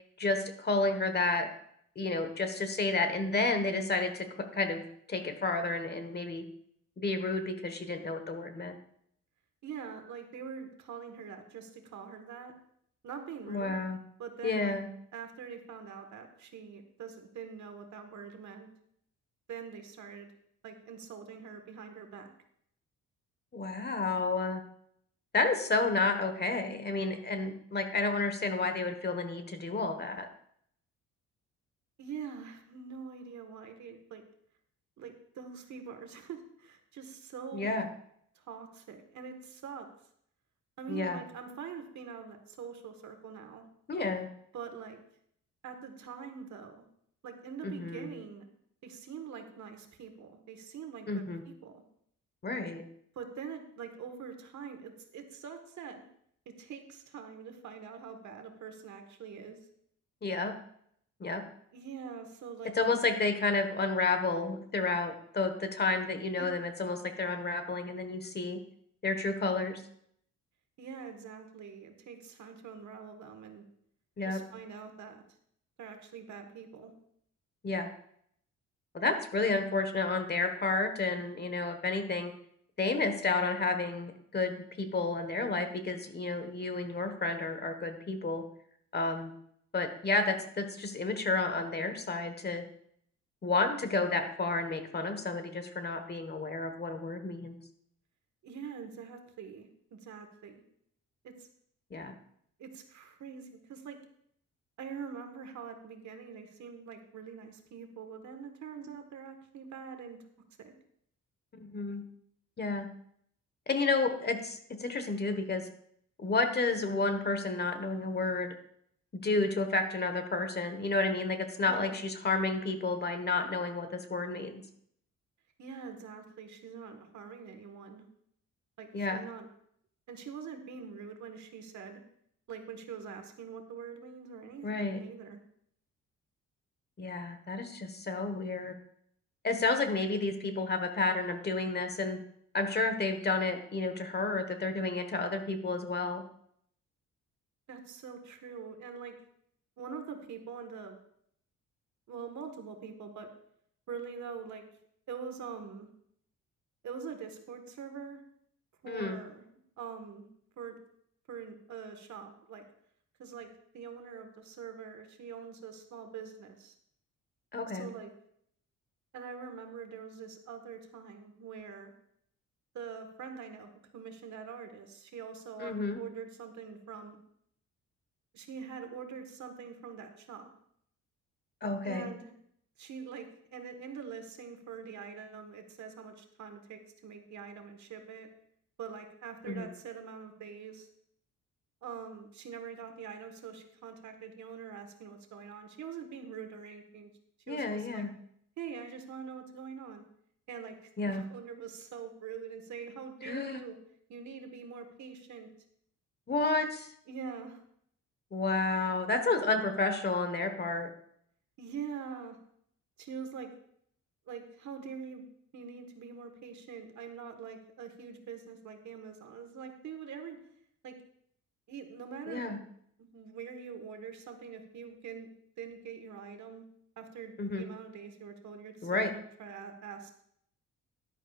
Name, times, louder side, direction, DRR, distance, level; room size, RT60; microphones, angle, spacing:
voice 1, 0.2-1.5 1.9-4.3 4.5-4.8 5.1-6.4 7.0-8.8 13.5-14.0 14.4-14.9 23.5-24.6 25.3-30.3 37.5-37.9 40.9-41.2 43.9-44.3 47.6-48.1 51.1-51.4 52.4-52.8 60.2-60.5 61.2-61.4 62.8-68.6 69.0-69.8 74.2-74.4 77.6-77.9 78.9-82.3 82.8-88.4 88.9-89.3 89.7-92.6 93.4-97.5 101.9-102.1 111.5-112.1 112.6-112.9 113.7-115.7 116.2-118.5 119.1-124.6 128.9-129.2 134.6-135.0 137.0-138.7 139.4-142.2 142.5-146.2 158.9-159.2 167.5-167.9 175.6-176.0 181.6-182.1 189.4-189.7 197.5-198.1 201.0-201.2 203.2-203.6 206.3-206.9 208.3-210.9 222.3-222.6 227.4-227.6 228.8-229.1, left 3 dB, 35° left, 8 dB, 1.3 m, -31 dB
voice 2, 9.6-12.5 13.0-13.8 14.2-14.8 15.1-18.7 19.5-20.3 20.6-22.3 32.0-34.2 35.0-37.7 38.3-39.9 40.8-43.6 44.5-45.0 45.6-46.8 47.2-48.5 48.8-51.8 53.1-56.0 56.4-59.6 61.7-62.7 66.4-66.5 70.8-73.6 74.2-75.2 75.8-76.9 98.4-100.6 101.2-101.5 102.6-104.0 104.8-110.2 110.6-110.7 121.7-121.9 125.6-128.1 128.8-129.5 130.1-132.0 132.5-135.4 147.7-149.2 149.8-151.0 152.1-153.3 153.9-154.6 155.1-155.9 156.8-158.2 158.8-159.4 159.8-160.3 160.6-160.8 161.3-162.6 163.2-163.5 163.7-166.7 167.7-168.1 169.1-171.9 172.7-177.2 178.3-180.5 181.8-182.3 182.8-188.3 188.8-190.9 191.8-197.1 197.5-198.1 198.6-200.0 200.5-200.7 201.1-203.8 204.1-205.5 207.1-207.6 211.6-212.4 213.0-213.5 214.3-215.2 215.5-220.4 220.8-221.0 221.7-222.5 223.0-225.3 225.6-226.6 227.0-230.2, right 6 dB, 70° right, 6 dB, 1.5 m, -44 dB
13.5 x 11.0 x 2.4 m, 0.67 s
cardioid pair, 90°, 30 cm